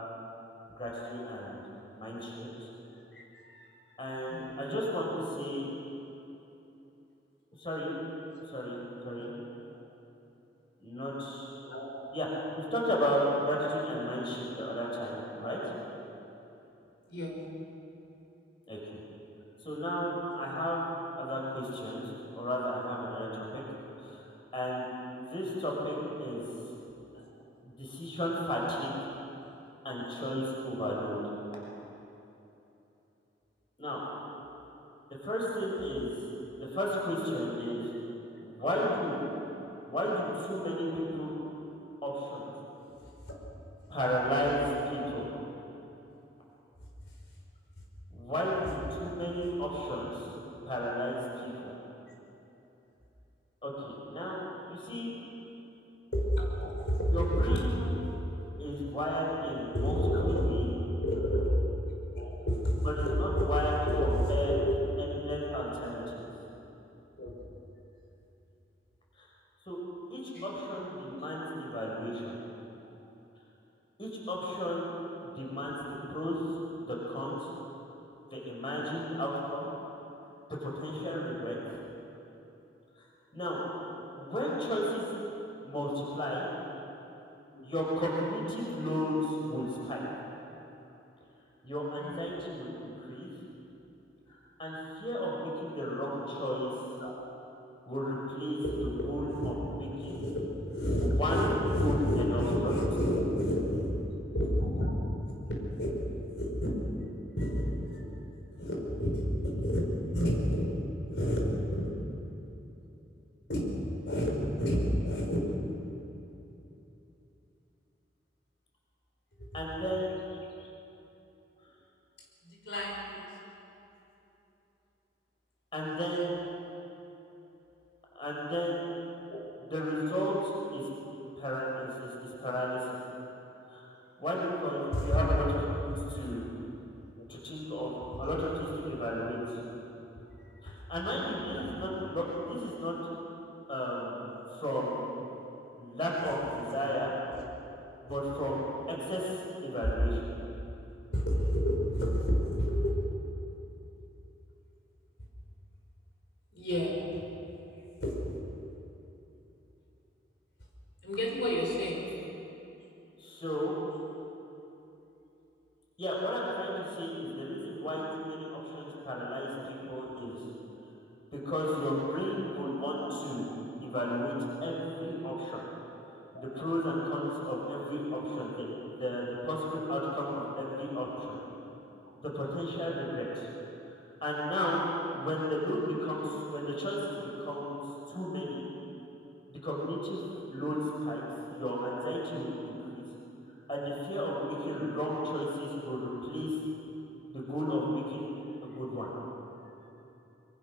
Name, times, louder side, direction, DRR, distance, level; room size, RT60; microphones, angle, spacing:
voice 1, 0.8-1.6 1.9-2.7 4.0-5.7 7.6-8.0 8.5-9.3 10.8-11.6 12.1-15.6 18.7-19.0 19.6-20.9 21.2-22.0 22.4-23.3 23.5-23.6 24.0-24.2 24.5-24.9 25.2-26.4 27.6-28.9 29.8-31.2 33.8-34.0 35.2-36.1 36.6-37.9 38.4-39.2 39.9-41.4 42.0-42.5 43.9-45.3 48.1-50.3 50.6-51.7 53.6-54.4 54.7-55.1 57.1-57.7 58.6-60.7 62.8-63.7 64.0-64.5 65.0-66.2 69.7-69.8 70.1-72.4 74.0-74.9 75.3-76.5 76.8-77.5 78.3-79.7 80.6-81.6 83.3-83.6 84.1-85.1 85.6-86.5 87.6-90.0 91.6-93.3 94.3-96.7 97.9-98.6 99.1-100.2 101.2-101.5 101.8-102.8 119.5-120.1 125.7-126.3 128.2-128.9 129.7-130.8 131.4-132.8 133.7-133.9 134.2-136.5 137.3-139.6 140.6-143.0 143.7-145.1 145.8-147.1 148.0-149.4 149.6-150.2 163.2-163.7 166.0-170.4 171.3-173.5 173.8-174.3 174.6-175.6 176.6-181.4 182.1-183.5 183.9-184.8 185.1-187.8 188.1-188.6 189.5-191.2 191.5-193.0 193.7-196.6 197.3-198.3 198.6-199.1, equal, 30° left, -3 dB, 5.7 m, -34 dB
voice 2, 3.1-3.9 4.2-4.8 11.6-11.9 14.6-14.7 15.4-15.5 17.1-17.4 27.1-27.2 56.1-57.9 59.7-60.5 61.0-61.5 61.8-61.9 62.1-63.5 63.9-64.8 67.2-67.3 70.3-70.9 75.5-75.8 87.5-87.6 92.0-92.2 97.0-97.1 98.6-99.6 100.0-103.9 104.3-104.9 105.2-106.7 107.4-108.0 108.5-110.7 111.0-111.9 113.5-113.6 114.0-115.4 122.4-123.3 126.1-126.3 129.3-129.4 134.9-135.2 138.2-138.5 141.5-141.6 147.3-147.5 151.1-152.9 156.5-157.2 158.0-158.4 161.0-162.1 173.3-173.4 173.9-174.1, equal, 75° left, -1 dB, 5.5 m, -31 dB
26.5 x 24.5 x 6.5 m, 2.9 s
head